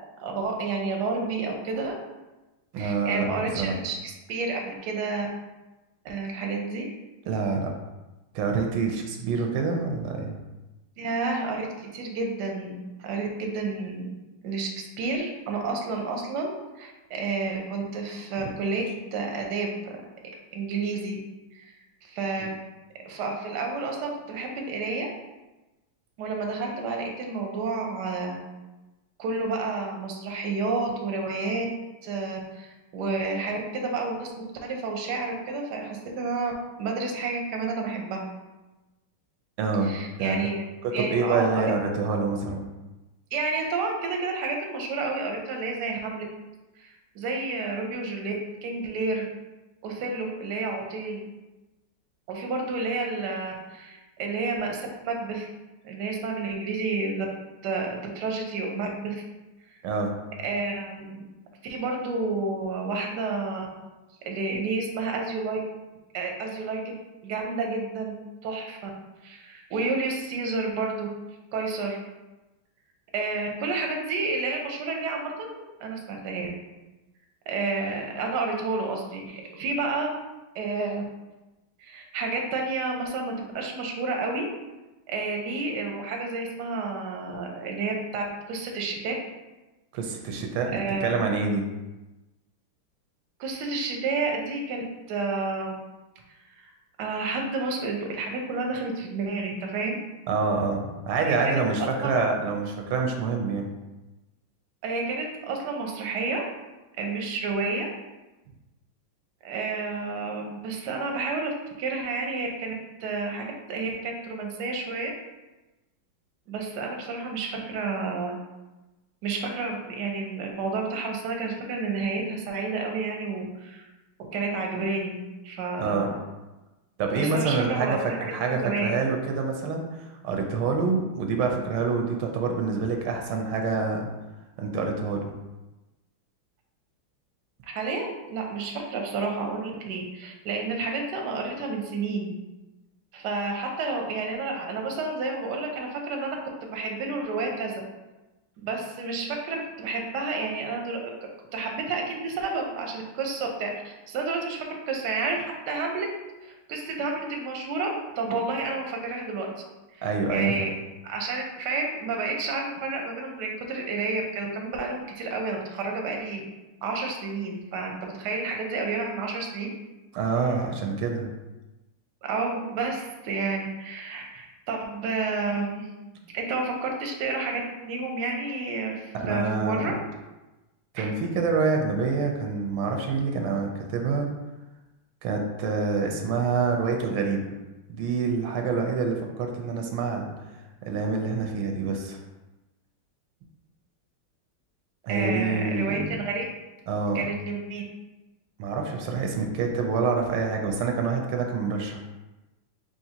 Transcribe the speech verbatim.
غ- يعني غربي او كده. يعني ما آه قريتش بالظبط. شكسبير قبل كده، آه، الحاجات دي. لا لا، قريتي شكسبير وكده ولا ايه؟ ياه، قريت كتير جدا، قريت جدا لشكسبير. انا اصلا اصلا آه، كنت في كلية آداب انجليزي. ف... ففي الاول اصلا كنت بحب القراية، ولما دخلت بقى لقيت الموضوع آه، كله بقى مسرحيات وروايات آه، وحاجات كده بقى، وناس مختلفة وشعر وكده، فحسيت ان انا بدرس حاجة كمان انا بحبها. اه يعني يعني كتب يعني ايه بقى اللي اه هي قريت. قريتها له مثلا؟ يعني طبعا كده كده الحاجات المشهورة قوي قريتها، اللي هي زي هاملت، زي روميو وجولييت، كينج لير، اوثيلو اللي هي عطيل، وفي برضو اللي هي ال- اللي هي مأساة ماكبث، اللي هي اسمها بالانجليزي The, the, the Tragedy of Macbeth. اه آم، في برضو واحدة اللي, اللي اسمها As You Like، آه، As You Like It، جامدة جدا، تحفة. ويوليوس سيزر برضو، قيصر. آه، كل الحاجات دي اللي هي المشهورة ليه عامة أنا سمعتها له، آه، أنا قريتها له قصدي. في بقى آه، حاجات تانية مثلا ما تبقاش مشهورة قوي آه، ليه، وحاجة زي اسمها اللي هي بتاعت قصة الشتاء. قصة الشتاء دي بتتكلم آه، عن ايه دي؟ قصة الشتاء دي كانت آه، على حد ما أذكر، انتوا الحاجات كلها دخلت في دماغي، انت فاهم. اه اه عادي هي عادي، لو كانت مش أصلا فاكرة لو مش فاكرة مش مهم يعني. هي كانت أصلا مسرحية، آه، مش رواية. آه، بس أنا بحاول أفتكرها. يعني هي كانت آه، حاجات، هي كانت رومانسية شوية، بس أنا بصراحة مش فاكرة، مش فاكرة يعني الموضوع بتاعها. بس أنا كانت فاكرة إن نهايتها سعيدة قوي يعني، و... وكانت عجباني. ف اه طب ايه بس أنا مش مثلا فاكرة هو الحاجة أصلا فاكر كان حاجة اسمه زمان. فاكرها له كده مثلا، قريتها له ودي بقى فاكرها له، ودي تعتبر بالنسبة لك احسن حاجة انت قريتها له؟ حاليا لا، مش فاكرة بصراحة، أقول لك ليه. لأن الحاجات دي أنا قريتها من سنين. فحتى لو يعني أنا أنا مثلا زي ما بقول لك، أنا فاكرة إن أنا كنت بحب له الرواية كذا، بس مش فاكرة كنت بحبها. يعني أنا دل... ك- كنت حبيتها أكيد لسبب عشان القصة بتاع. بس أنا دلوقتي مش فاكرة القصة. يعني عارف حتى هاملت، قصة هاملت المشهورة، طب والله أنا ما فاكراها دلوقتي. ايوه ايوه فاهم. يعني عشان فاهم ما بقتش عارفة أفرق ما بينهم من كتر القراية وكده، وكمان بقى لهم كتير قوي. أنا متخرجة بقالي عشر سنين، فأنت متخيل الحاجات دي قريبها من عشر سنين. اه عشان كده. اه بس يعني، طب آم، انت ما فكرتش تقرا حاجات ليهم يعني في في مرة؟ انا كان في كده رواية أجنبية، كان معرفش مين اللي كان كاتبها، كانت آه، اسمها رواية الغريب. دي الحاجة الوحيدة اللي فكرت إن أنا أسمعها الأيام اللي احنا فيها دي بس. هي دي. آه، رواية الغريب اه كانت لمين؟ معرفش بصراحة اسم الكاتب ولا أعرف أي حاجة، بس أنا كان واحد كده كان مرشح.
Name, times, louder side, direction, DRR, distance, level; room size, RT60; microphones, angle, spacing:
voice 1, 0.2-2.0 2.8-5.3 6.0-6.8 11.0-14.1 14.4-14.7 15.0-18.8 19.1-19.8 20.5-21.2 21.5-21.7 22.0-22.5 23.1-25.1 26.2-28.4 29.2-31.7 32.0-36.5 36.8-38.2 39.8-40.6 40.9-41.7 43.3-46.2 46.8-48.3 48.6-49.2 49.8-51.2 52.3-55.5 55.8-57.3 57.6-59.2 60.4-61.2 61.6-63.7 64.2-65.6 66.1-66.9 67.2-68.9 69.2-71.1 71.5-72.0 73.1-76.6 77.5-80.1 80.5-81.0 81.8-84.5 85.1-89.1 90.7-91.1 93.4-95.7 96.6-96.7 97.0-100.0 101.3-102.1 104.8-106.5 107.0-107.9 109.4-112.7 113.0-115.1 116.5-118.4 119.2-123.9 124.2-126.1 127.1-129.0 137.7-142.3 143.1-146.4 146.6-147.8 148.6-151.0 151.5-156.1 156.4-159.5 159.9-160.7 161.0-166.4 166.8-169.7 170.5-170.6 172.3-175.9 176.3-179.9 181.0-181.1 195.1-196.4 197.1-197.8, right 3 dB, 65° right, 2 dB, 1.1 m, -30 dB
voice 2, 2.7-3.2 3.5-3.8 7.3-7.7 8.3-10.3 39.6-39.9 40.2-40.5 40.8-42.7 59.8-60.1 89.9-91.7 100.3-103.7 125.8-126.1 127.0-134.1 134.6-135.3 160.0-160.7 170.1-171.3 179.2-179.9 180.9-184.3 185.2-187.5 187.9-190.3 190.8-192.2 195.1-196.1 196.9-197.2 198.6-202.1, right 4 dB, 90° right, 2 dB, 1.5 m, -26 dB
4.8 x 3.1 x 2.8 m, 1.1 s
omnidirectional pair, 2.3 m